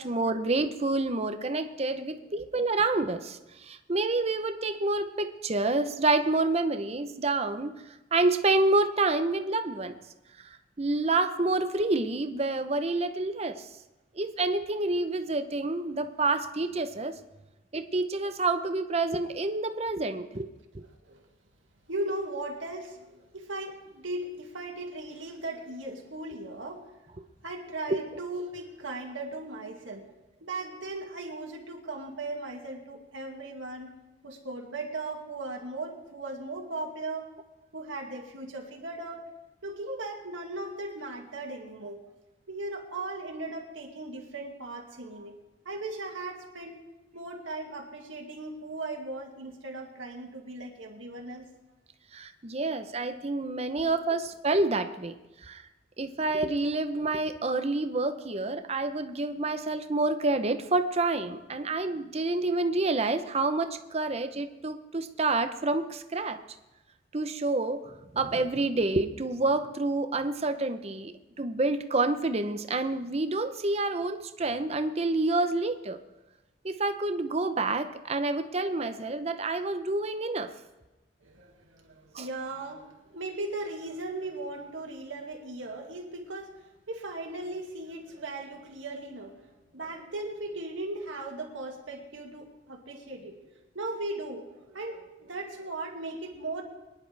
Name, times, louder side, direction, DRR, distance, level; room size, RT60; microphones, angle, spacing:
voice 1, 0.0-7.7 8.1-10.0 10.4-13.7 14.2-17.2 17.7-20.5 20.7-20.8 27.9-28.0 52.1-55.2 55.4-55.6 56.0-66.4 67.1-76.0 76.6-80.5 82.1-82.3, right 2 dB, 35° right, 9 dB, 0.7 m, -28 dB
voice 2, 21.9-26.8 27.4-30.1 30.4-33.9 34.2-37.3 37.7-39.3 39.6-42.0 42.5-45.3 45.7-46.8 47.1-51.5 81.2-86.5 86.9-89.3 89.7-93.5 93.7-96.6, right 2 dB, 85° right, 1 dB, 2.1 m, -37 dB
23.5 x 10.5 x 3.4 m, 1.0 s
head